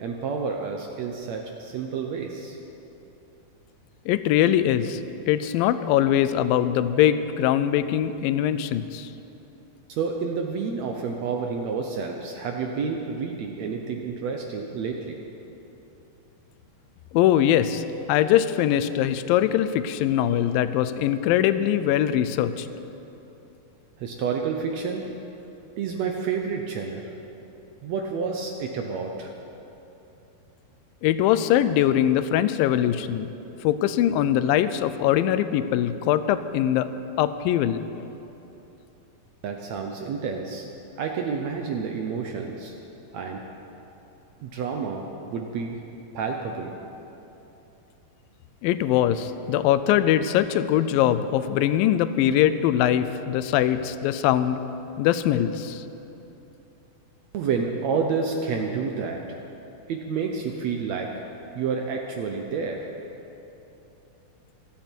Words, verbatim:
empower us in such simple ways. It really is. It's not always about the big, groundbreaking inventions. So, in the vein of empowering ourselves, have you been reading anything interesting lately? Oh, yes, I just finished a historical fiction novel that was incredibly well researched. Historical fiction is my favorite genre. What was it about? It was set during the French Revolution, focusing on the lives of ordinary people caught up in the upheaval. That sounds intense. I can imagine the emotions and drama would be palpable. It was. The author did such a good job of bringing the period to life, the sights, the sound, the smells. When others can do that, it makes you feel like you are actually there.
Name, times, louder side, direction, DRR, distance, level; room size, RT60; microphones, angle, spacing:
voice 1, 0.0-2.6 9.9-15.2 24.0-25.0 25.8-27.1 27.8-29.3 39.4-40.7 41.0-42.7 43.1-43.5 44.4-45.8 46.1-46.7 57.3-59.2 59.9-61.1 61.5-62.9, right 5 dB, 75° right, 2 dB, 1.6 m, -29 dB
voice 2, 4.1-5.0 5.3-9.1 17.1-22.7 31.0-33.3 33.6-36.9 37.2-37.8 48.6-54.6 55.0-55.8, left 11 dB, 85° left, 12 dB, 2.3 m, -22 dB
27.0 x 9.4 x 4.5 m, 3.0 s
omnidirectional pair, 4.1 m